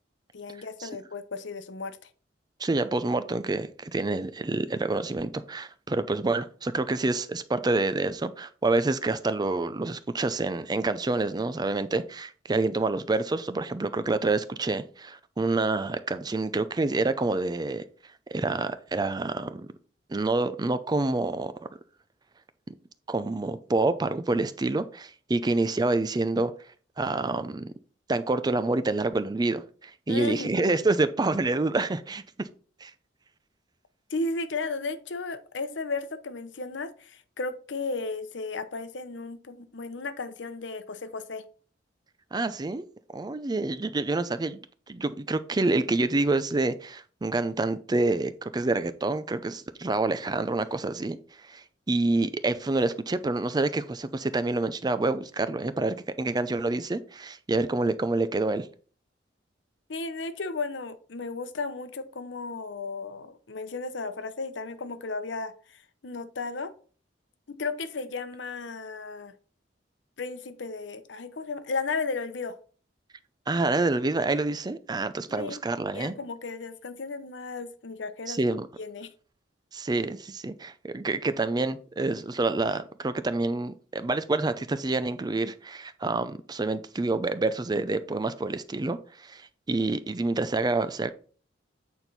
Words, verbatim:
Cien ya hasta Sí, después, pues sí, de su muerte. sí, ya post-mortem que, que tiene el, el- el reconocimiento. Pero pues bueno, o sea, creo que sí es, es parte de, de eso. O a veces que hasta lo, los escuchas en, en canciones, ¿no? O sea, obviamente que alguien toma los versos. O por ejemplo, creo que la otra vez escuché una canción, creo que era como de, era, era, no, no como como pop, algo por el estilo, y que iniciaba diciendo, am, tan corto el amor y tan largo el olvido. Y yo Mm, dije, esto es de Pablo Neruda. sí, sí, sí, claro. De hecho, ese verso que mencionas, creo que se aparece en un, pu- en una canción de José José. Ah, sí, oye, yo, yo- yo no sabía. Yo, yo creo que el, el que yo te digo es de un cantante, creo que es de reggaetón, creo que es Rauw Alejandro, una cosa así. Y ahí fue donde lo escuché, pero no sabía que José José también lo mencionaba. Voy a buscarlo, ¿eh? Para ver qué- en qué canción lo dice y a ver cómo le, cómo le quedó a él. Sí, de hecho, bueno, me gusta mucho cómo mencionas esa frase y también como que lo había notado. Creo que se llama Príncipe de... Ay, ¿cómo se llama? La nave del olvido. Ah, la del olvido, ahí lo dice. Ah, entonces para Sí, buscarla, ya ¿eh? como que de las canciones más migajeras Sí, que tiene. sí, sí, sí. Que, que también, es, o sea, la, creo que también eh, varios, varios artistas sí llegan a incluir, um, pues, obviamente, te digo, ve- versos de, de poemas por el estilo. Y, y mientras se haga,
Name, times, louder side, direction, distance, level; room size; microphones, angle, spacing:
voice 1, 0.3-2.0 30.1-30.7 34.1-41.4 59.9-66.7 67.5-69.3 70.2-72.6 75.3-75.6 75.9-78.4 78.8-79.1, left 3 dB, 75° left, 0.8 m, -34 dB
voice 2, 2.6-17.8 18.3-19.7 20.1-21.5 22.7-22.8 23.1-26.5 27.0-27.7 28.1-32.5 32.8-32.9 42.3-42.8 43.1-44.6 44.9-58.7 73.5-76.1 78.3-78.7 79.7-91.1, right 2 dB, 20° right, 0.4 m, -27 dB
8.5 x 4.5 x 4.0 m
head